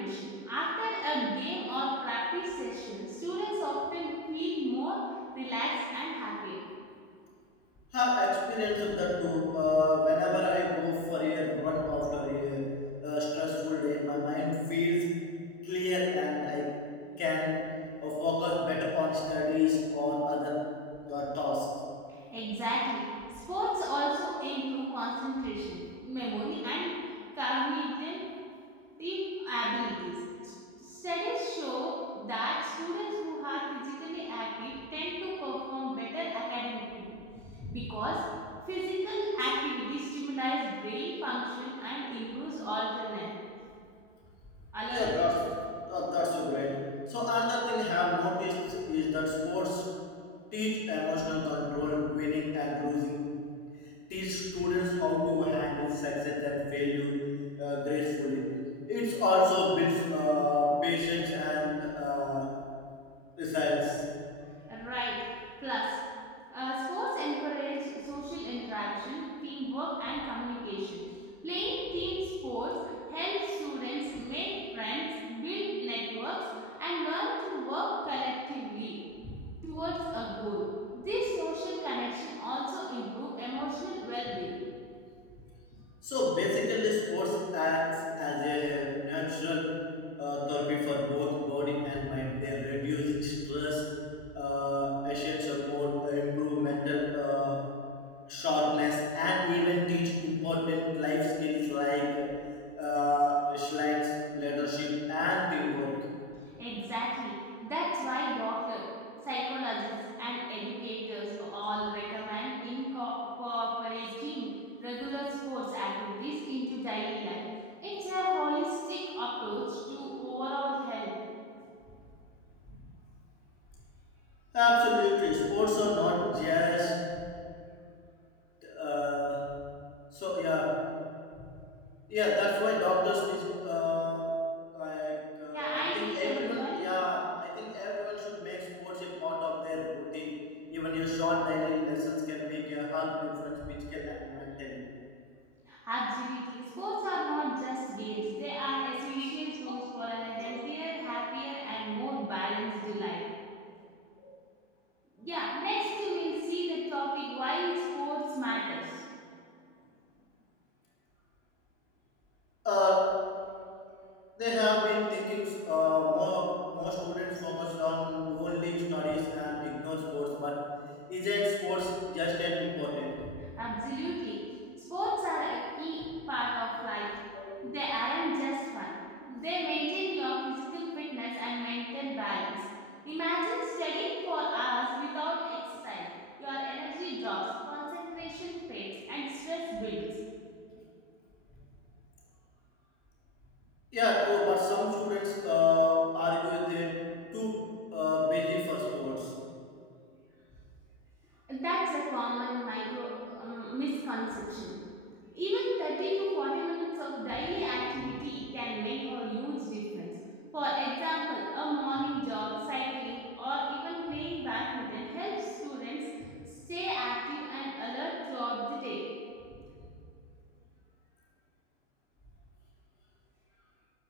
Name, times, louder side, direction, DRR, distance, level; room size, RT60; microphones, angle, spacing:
voice 1, 0.0-5.1 5.3-6.6 22.1-23.0 23.5-27.0 27.3-28.2 29.0-30.2 30.4-30.5 30.8-37.1 37.7-38.2 38.7-43.3 44.7-45.2 64.7-65.2 65.6-66.0 66.5-79.0 79.6-80.7 80.9-84.6 106.6-107.3 107.6-108.8 109.3-114.5 114.8-117.4 117.8-121.1 135.5-136.8 145.7-153.2 155.2-159.0 173.4-174.4 174.9-177.1 177.6-178.9 179.3-182.6 183.0-186.1 186.4-190.0 201.5-204.8 205.3-210.1 210.5-216.1 216.7-219.0, equal, 5° right, -7 dB, 2.0 m, -34 dB
voice 2, 7.9-15.1 15.6-16.8 17.2-17.7 18.0-20.7 21.0-21.7 37.6-37.7 44.9-45.4 45.9-49.9 50.5-53.2 54.1-57.2 57.6-58.5 58.9-62.5 63.4-64.0 79.2-79.4 86.0-89.8 90.2-93.9 94.3-97.7 98.3-102.3 102.8-106.0 124.5-127.1 128.6-129.5 130.1-130.9 132.1-134.4 134.7-140.3 140.7-143.6 143.9-144.8 149.1-149.5 150.4-150.7 162.6-163.2 164.4-170.7 171.1-173.3 177.3-177.7 193.9-197.0 197.3-197.7 197.9-199.3, left 3 dB, 25° left, -4 dB, 3.7 m, -30 dB
13.0 x 7.1 x 7.0 m, 2.3 s
figure-of-eight pair, 110°, 37 cm